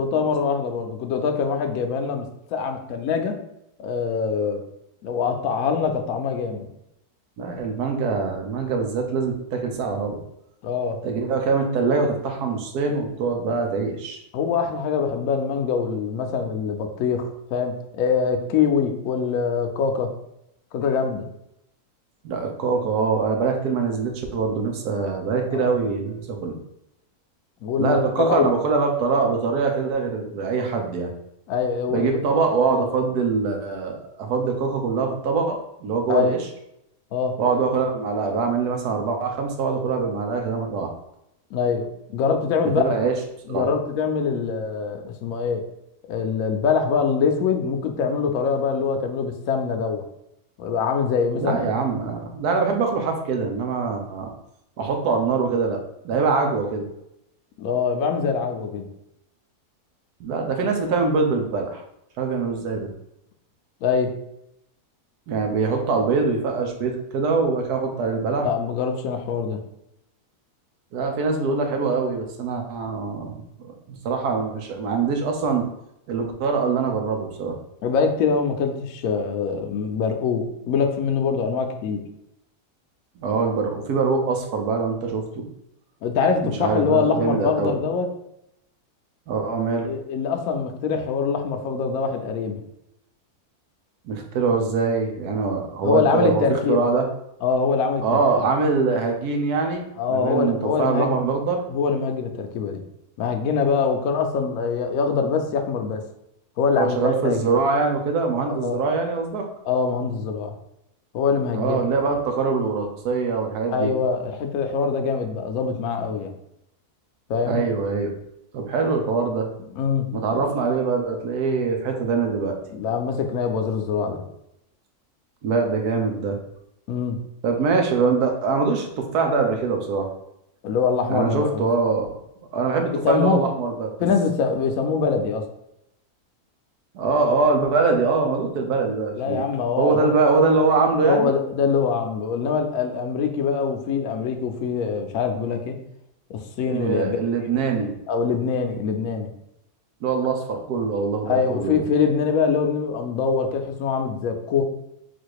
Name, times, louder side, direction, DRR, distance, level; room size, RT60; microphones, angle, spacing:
voice 1, 0.0-2.3 2.5-3.4 3.8-4.6 5.0-6.7 10.6-11.0 14.3-20.1 20.7-21.2 25.5-25.7 27.6-28.6 31.5-32.4 36.1-36.4 37.1-37.3 41.5-42.8 43.5-45.6 46.1-50.0 50.6-51.6 57.6-58.9 63.8-64.1 68.4-69.6 77.8-82.0 86.0-88.1 89.8-92.6 95.8-97.0 97.4-98.4 100.0-101.2 101.7-102.8 103.2-106.0 106.6-107.6 108.5-108.8 109.7-110.5 111.1-111.8 113.7-116.3 117.3-117.6 119.7-120.5 122.7-124.2 126.9-127.2 130.6-131.6 133.0-133.4 134.0-135.4 139.2-140.1 141.0-145.7 146.3-147.2 147.5-147.6 148.1-149.3 151.3-154.6, left 5 dB, 70° left, 4 dB, 1.0 m, -24 dB
voice 2, 7.4-10.2 11.0-14.2 22.2-26.5 27.8-31.1 31.9-36.4 37.4-40.9 42.8-43.1 43.5-43.7 51.4-54.3 54.8-55.8 56.0-56.9 60.2-61.8 62.2-62.9 65.3-68.5 70.9-75.6 76.1-77.6 83.2-85.4 86.4-87.7 89.3-89.9 94.0-97.1 98.0-101.6 106.7-109.5 111.5-113.9 117.4-118.1 118.5-119.5 120.1-122.6 125.4-126.4 127.4-130.1 131.1-132.1 132.5-133.9 136.9-139.4 139.8-141.3 146.7-148.0 150.0-151.8, right 4 dB, 85° right, 3 dB, 1.3 m, -23 dB
4.1 x 2.5 x 4.6 m, 0.81 s
omnidirectional pair, 1.6 m